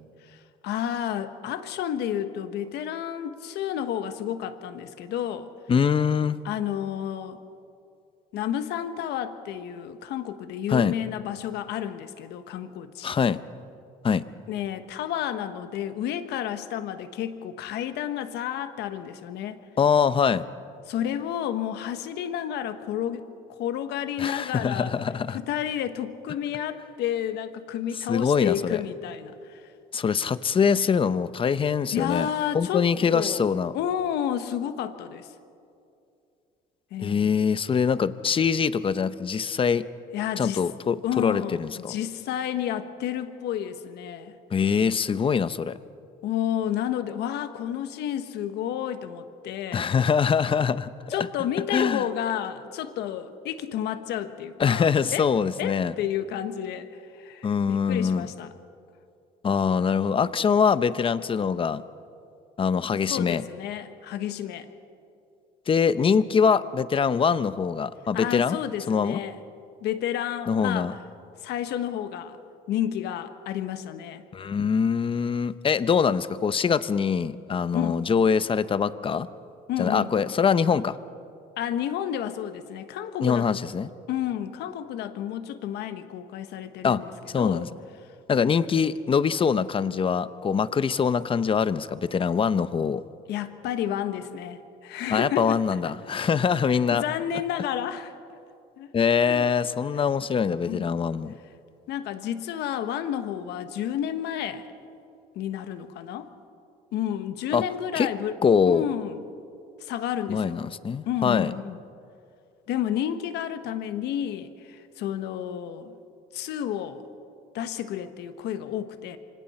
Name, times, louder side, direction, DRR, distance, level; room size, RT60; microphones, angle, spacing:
voice 1, 0.2-5.5 6.4-7.4 8.3-13.1 14.5-19.6 20.9-25.0 25.3-29.7 31.9-33.5 33.7-35.3 36.9-37.3 40.1-40.6 41.0-44.3 46.2-49.9 51.1-55.3 55.6-56.9 57.1-58.5 63.1-64.7 68.1-69.4 69.8-70.9 71.4-72.4 72.7-74.2 77.7-78.0 79.7-80.1 81.6-83.6 84.1-87.1 87.4-87.7 93.3-95.6 96.9-98.1 98.8-98.9 99.2-99.5 100.7-100.9 101.9-104.7 105.3-106.3 106.9-108.4 108.7-109.2 109.8-110.6 111.1-111.8 112.7-115.9 116.3-117.0 117.5-119.2, left 10 dB, 80° left, 9 dB, 1.3 m, -31 dB
voice 2, 5.7-6.4 10.7-10.9 13.0-13.4 14.0-14.3 19.8-20.5 24.2-25.4 28.1-28.8 29.9-32.3 32.5-33.8 37.0-39.8 40.4-41.9 44.5-45.8 49.7-51.3 51.7-52.1 54.6-55.9 57.4-58.3 59.4-61.8 62.6-63.4 65.7-68.6 68.9-69.2 70.5-70.9 74.3-79.3 79.8-81.0 83.2-83.9 86.8-87.0 87.3-87.7 88.3-93.0 95.1-97.0 98.9-101.3 107.5-107.6 107.9-108.1 108.4-108.9 110.3-111.5, left 6 dB, 30° left, 14 dB, 0.7 m, -23 dB
27.0 x 25.0 x 4.3 m, 2.5 s
cardioid pair, 110°, 17 cm